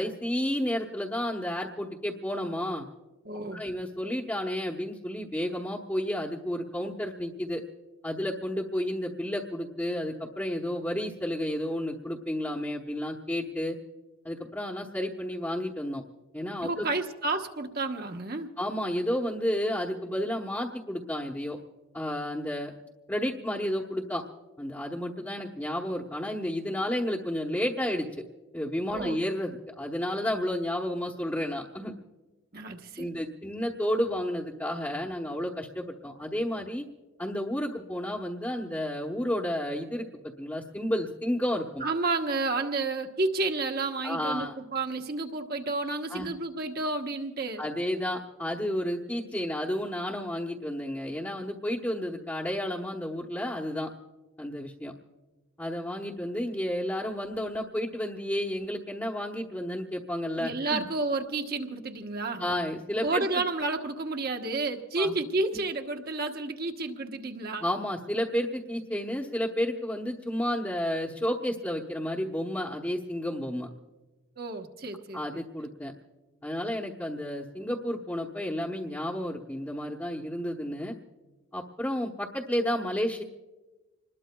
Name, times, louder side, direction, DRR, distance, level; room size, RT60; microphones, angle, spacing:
voice 1, 0.0-2.9 3.5-7.6 8.0-13.8 14.2-16.0 16.3-16.9 18.6-21.6 21.9-22.7 23.1-24.2 24.6-28.1 28.5-31.9 33.0-36.9 37.2-41.8 42.6-42.7 44.0-44.5 46.1-46.3 47.6-53.9 54.4-54.9 55.6-60.8 62.4-63.2 65.0-65.2 67.6-73.7 75.1-75.9 76.4-80.9 81.5-83.2, equal, 10° left, -2 dB, 1.0 m, -31 dB
voice 2, 3.2-3.7 16.6-18.5 28.9-29.2 32.5-33.1 41.8-47.6 60.4-62.5 63.0-67.6 74.4-75.4, right 3 dB, 45° right, 4 dB, 1.1 m, -31 dB
27.0 x 21.0 x 2.3 m, 1.2 s
head